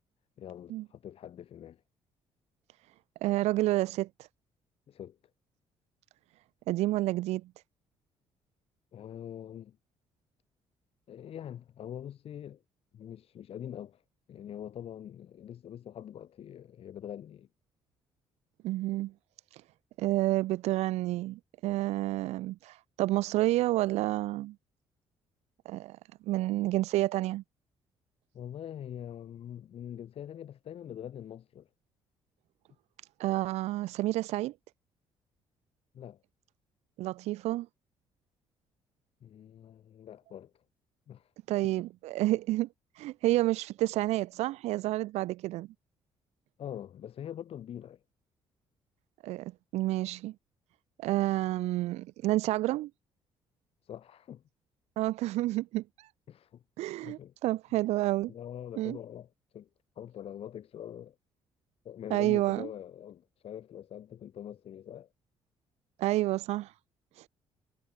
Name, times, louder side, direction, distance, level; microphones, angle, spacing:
voice 1, 0.4-1.8 4.9-5.2 8.9-9.8 11.1-12.6 12.9-14.0 14.3-17.5 28.3-31.7 35.9-36.2 39.2-40.6 41.1-41.3 46.6-48.0 53.8-54.4 56.3-56.6 57.0-57.3 58.3-59.7 60.0-61.2 61.8-65.1, left 10 dB, 65° left, 7.4 m, -44 dB
voice 2, 3.2-4.3 6.7-7.5 18.6-19.1 19.5-19.6 20.0-24.6 25.7-26.0 26.3-27.4 33.2-34.5 37.0-37.7 41.5-42.7 42.9-45.7 49.2-50.3 51.0-52.9 55.0-56.1 56.8-58.3 58.8-59.0 62.1-62.7 66.0-66.7 67.1-67.3, right 17 dB, 85° right, 0.5 m, -29 dB
cardioid pair, 100°, 11 cm